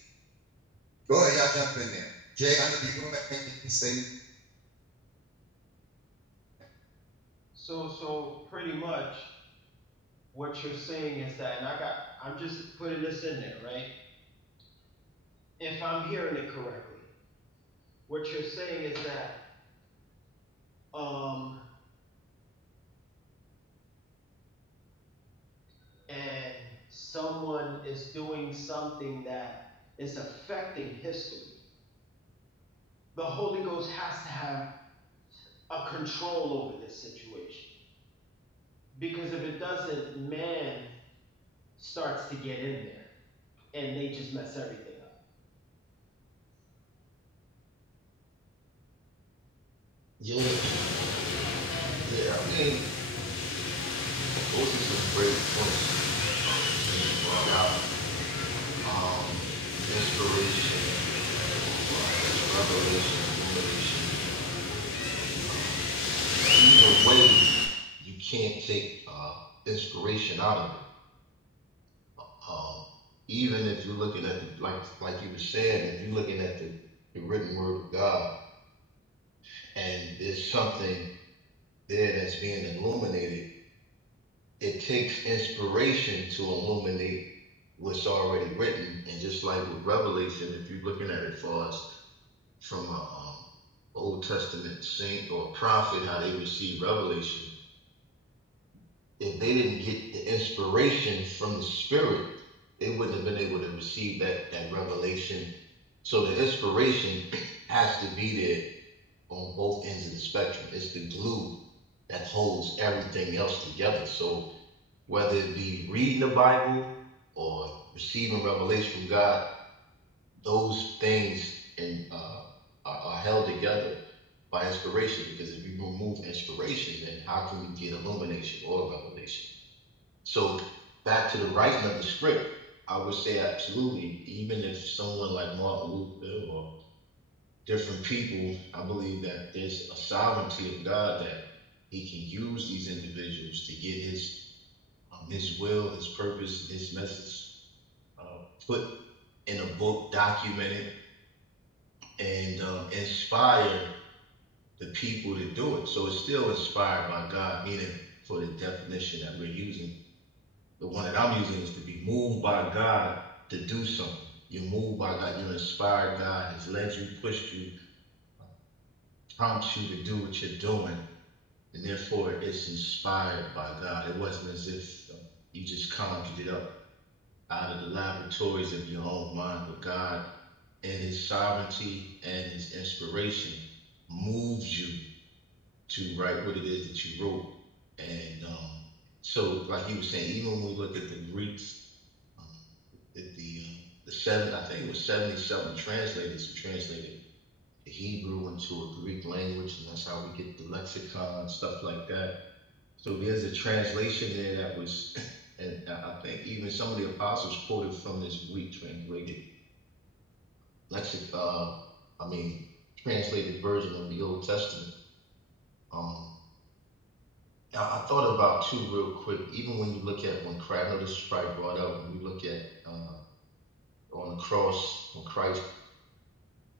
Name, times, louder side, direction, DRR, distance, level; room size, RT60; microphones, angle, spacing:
voice 1, 1.1-2.1 2.4-4.0, right 3 dB, 30° right, -4 dB, 0.4 m, -27 dB
voice 2, 7.5-9.3 10.3-13.9 15.6-17.0 18.1-19.3 20.9-21.6 26.0-29.6 30.0-31.5 33.1-34.7 35.3-35.4 35.7-37.7 38.9-40.9 41.8-43.1 43.7-45.1, equal, 5° left, -6 dB, 0.9 m, -37 dB
voice 3, 50.2-50.9 52.1-52.8 54.3-55.9 56.4-57.7 58.8-59.5 59.9-61.0 61.6-64.1 65.4-65.9 66.6-67.5 68.0-69.4 69.7-70.8 72.4-72.8 73.3-76.7 77.1-78.3 79.4-81.0 81.9-83.4 84.6-87.2 87.8-91.8 92.6-93.4 93.9-97.5 99.2-102.2 102.8-105.5 106.0-108.6 109.3-111.5 112.1-114.4 115.1-116.9 117.4-119.4 120.4-122.4 122.8-124.0 124.5-129.4 130.3-130.6 131.0-132.4 132.9-136.7 137.7-141.4 141.9-144.3 145.1-147.4 148.2-148.4 148.7-148.8 149.5-150.8 152.2-153.9 154.8-158.0 158.2-159.9 160.8-163.1 163.5-167.7 169.4-171.0 171.7-175.2 175.5-176.6 177.5-180.2 180.8-183.6 184.1-185.0 185.9-187.4 188.0-188.8 189.2-191.7 192.4-192.6 193.1-197.1 197.9-202.3 203.0-205.3 205.6-209.3 210.9-211.7 212.2-212.6 213.0-214.9 215.9-216.3 217.7-222.6 222.8-223.2 224.1-225.6, right 2 dB, 85° right, 0 dB, 0.7 m, -31 dB
sound 1, 50.4-67.7, left 3 dB, 85° left, 0.5 m, -27 dB
4.7 x 3.4 x 2.3 m, 0.85 s
head